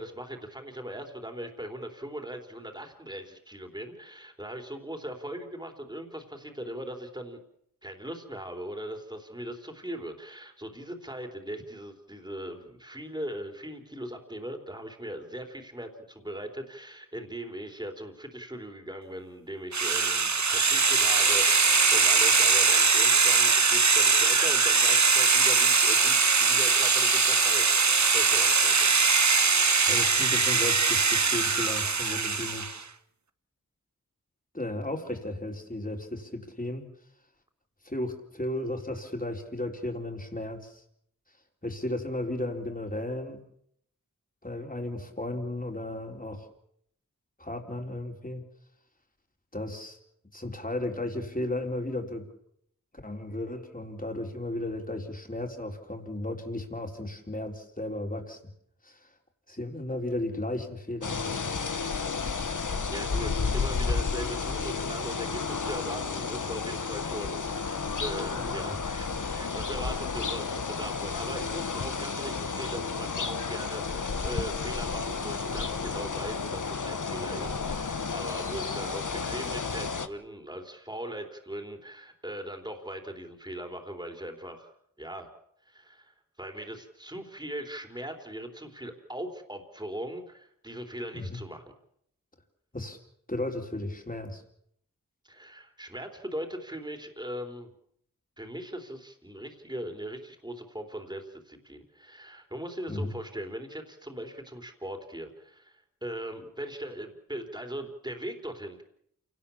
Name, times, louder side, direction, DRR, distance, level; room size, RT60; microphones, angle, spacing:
voice 1, 0.0-7.4 7.8-28.9 62.9-84.7 85.0-85.3 85.7-91.7 95.2-97.7 98.4-108.8, right 1 dB, 15° right, 4 dB, 3.7 m, -40 dB
sound 1, 19.7-32.8, right 5 dB, 60° right, 1.1 m, -22 dB
voice 2, 29.9-32.8 34.5-36.9 37.8-40.8 41.6-43.4 44.4-46.5 47.4-48.4 49.5-50.0 50.3-52.3 53.0-58.4 58.8-59.1 59.5-61.5 68.4-68.7 91.1-91.4 92.7-93.0 93.3-94.4 102.9-103.2, left 1 dB, 25° left, 3 dB, 3.9 m, -34 dB
sound 2, 61.0-80.1, left 5 dB, 65° left, 1.3 m, -32 dB
28.5 x 18.5 x 7.2 m, 0.72 s
wide cardioid pair, 45°, 32 cm